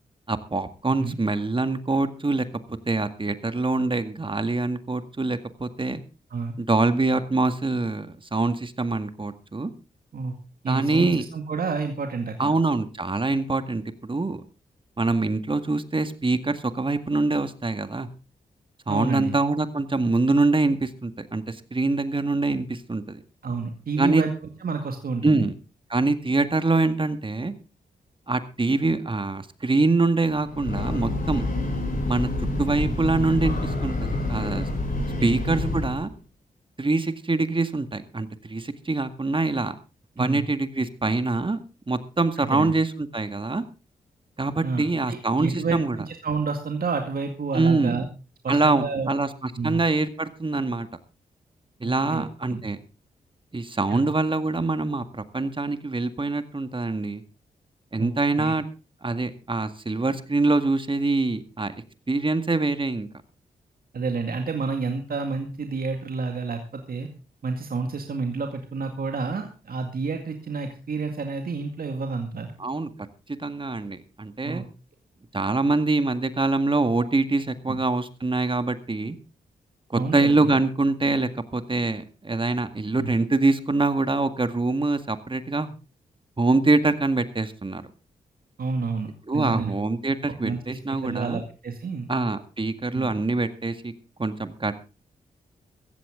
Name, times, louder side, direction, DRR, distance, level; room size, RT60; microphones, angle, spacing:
voice 1, 0.3-6.0 6.6-8.1 8.3-9.7 10.7-11.3 12.4-14.4 15.0-18.1 18.9-23.2 24.0-24.2 25.2-25.5 25.9-27.5 28.3-31.4 32.1-34.7 35.2-36.1 36.8-39.7 40.2-41.6 41.9-43.6 44.4-46.1 47.5-48.0 48.5-50.9 51.8-52.8 53.5-57.2 57.9-58.6 59.0-63.1 72.6-72.9 73.3-74.6 75.3-79.2 79.9-85.7 86.4-87.8 89.3-91.4 92.1-93.9 94.2-94.8, right 3 dB, 30° right, 10 dB, 1.9 m, -24 dB
voice 2, 0.9-1.2 6.3-6.5 10.1-10.3 10.6-12.5 18.9-19.3 23.4-24.3 24.6-25.4 35.0-35.4 40.2-40.5 42.5-42.7 44.6-48.1 48.4-49.1 49.6-49.8 51.8-52.6 53.9-54.0 58.0-58.1 58.4-58.5 63.9-67.1 67.4-72.5 74.4-74.7 77.7-77.8 79.9-80.5 83.0-83.2 88.6-89.7 90.4-92.1 92.9-93.1, right 4 dB, 60° right, 5 dB, 2.1 m, -30 dB
Breathing / Train, 30.3-36.1, left 2 dB, 60° left, 6.8 m, -28 dB
16.0 x 14.5 x 3.7 m, 0.32 s
supercardioid pair, 45°, 17 cm